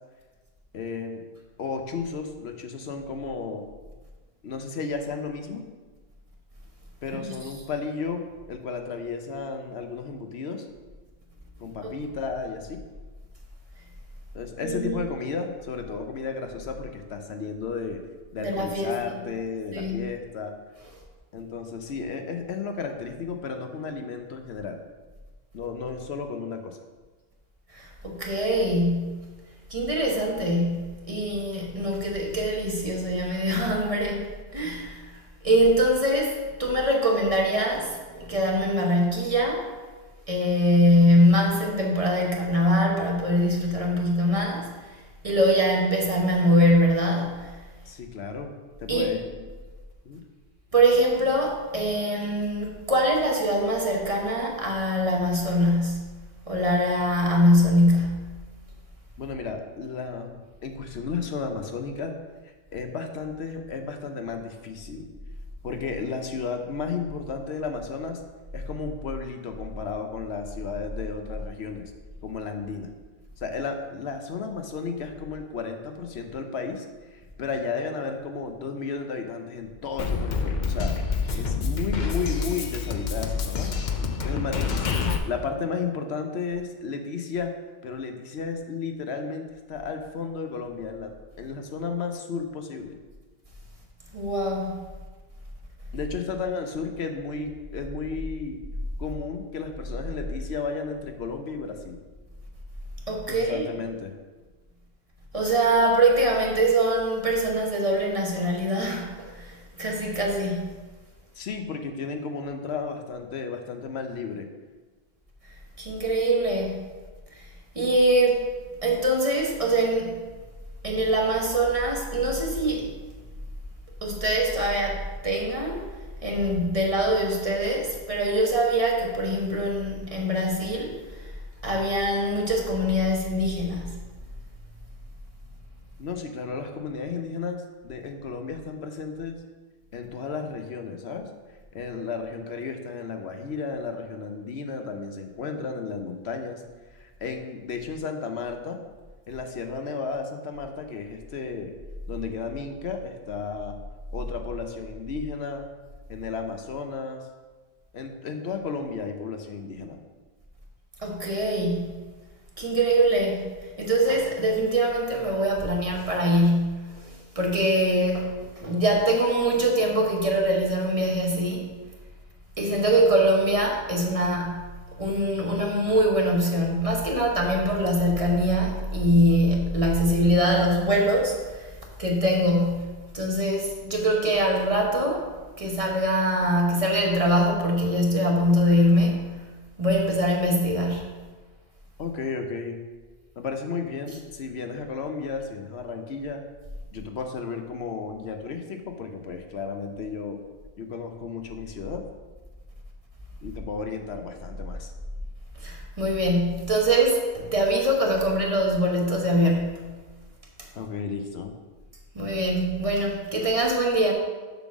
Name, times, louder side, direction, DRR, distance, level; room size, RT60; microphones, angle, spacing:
voice 1, 0.7-1.2 1.6-3.7 4.4-5.6 7.0-10.7 11.6-12.8 14.3-18.0 18.3-20.5 21.3-24.8 25.5-26.8 47.9-48.5 48.8-49.2 50.0-50.2 59.2-62.1 62.4-65.0 65.6-68.2 68.5-71.8 72.2-72.9 73.4-80.9 81.4-83.7 84.2-87.5 87.8-93.0 95.9-98.6 99.0-102.0 103.3-104.1 111.3-114.5 136.0-139.4 139.9-141.3 141.7-146.6 146.9-148.8 149.3-151.7 152.1-153.8 154.1-155.6 156.1-157.3 157.9-160.0 192.0-192.8 193.4-196.4 196.9-200.4 200.8-202.0 203.4-204.9 210.7-211.5, left 5 dB, 85° left, 5 dB, 1.0 m, -33 dB
voice 2, 7.1-7.6 11.8-11.9 14.6-15.1 18.4-19.2 19.7-20.0 27.7-29.3 29.7-35.1 35.4-39.7 40.3-44.8 45.2-47.6 48.9-49.1 50.7-56.2 56.5-58.4 81.3-81.4 94.1-94.8 103.1-103.7 105.3-110.8 115.8-116.7 117.3-117.4 117.7-118.5 118.8-120.2 120.8-122.9 124.0-125.8 126.2-131.3 131.6-134.0 161.0-162.0 162.6-163.5 163.8-171.7 172.6-174.7 175.0-189.4 189.8-191.1 205.6-209.8 210.6-210.7 212.1-214.1, equal, 35° right, -1 dB, 1.1 m, -23 dB
Drum kit, 80.0-85.2, left 5 dB, 55° left, 0.7 m, -27 dB
6.8 x 4.1 x 6.1 m, 1.3 s
omnidirectional pair, 1.1 m